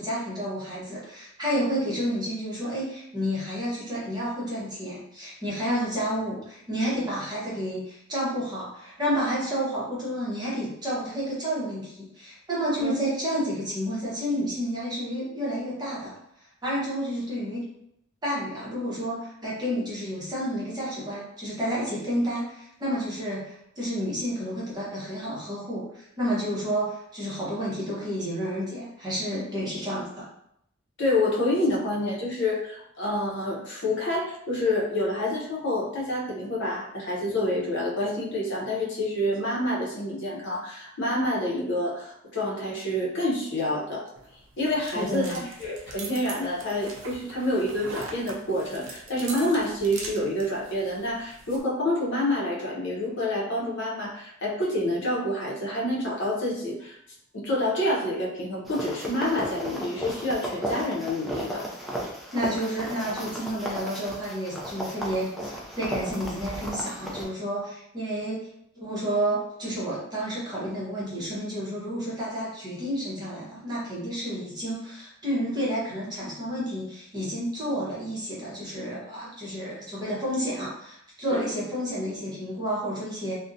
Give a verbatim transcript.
家庭照顾孩子，他也会给这个女性就是说，哎，你还要去赚，你要会赚钱，你还要做家务，你还得把孩子给照顾好。让把孩子照顾好不重要，你还得照顾他的一个教育问题。那么就是在这样子一个情况下，其实女性的压力是越越来越大的。完了之后，就是对于伴侣啊，如果说哎跟你就是有相同的一个价值观，就是大家一起分担，那么就是就是女性可能会得到一个很好的呵护，那么就是说就是好多问题都可以迎刃而解，还是对是这样子的。对，我同意你的观点，就是，呃，除开就是有了孩子之后，大家肯定会把孩子作为主要的关心对象，但是其实妈妈的心理健康，妈妈的一个状态是更需要的，因为孩子他是的，是很天然的，他不需他没有一个转变的过程，但是妈妈其实是有一个转变的。那如何帮助妈妈来转变？如何来帮助妈妈？哎，不仅能照顾孩子，还能找到自己，做到这样子的一个平衡，不只是妈妈在努力，是需要全家人的努力的。那就是那就今天我们聊到这个话题，也是就是特别特别感谢你今天分享啊，就是说，因为如果说就是我当时考虑那个问题，说明就是说，如果说大家决定生下来了，那肯定是已经对于未来可能产生的问题已经做了一些的，就是啊，就是所谓的风险啊，做了一些对。风险的一些评估啊，或者说一些。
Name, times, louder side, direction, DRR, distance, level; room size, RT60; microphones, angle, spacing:
voice 1, 0.0-16.1 16.6-17.6 18.2-30.3 44.9-45.5 62.3-68.5 68.7-83.3, equal, 20° right, -7 dB, 0.8 m, -30 dB
voice 2, 31.0-44.0 44.6-57.0 57.3-61.6 81.3-81.4, left 1 dB, 65° left, -4 dB, 0.7 m, -28 dB
Putting Belt On, 44.2-51.6, right 3 dB, 90° right, 0.5 m, -42 dB
sound 1, 58.6-67.2, right 1 dB, ahead, 0.4 m, -35 dB
2.4 x 2.1 x 2.6 m, 0.76 s
head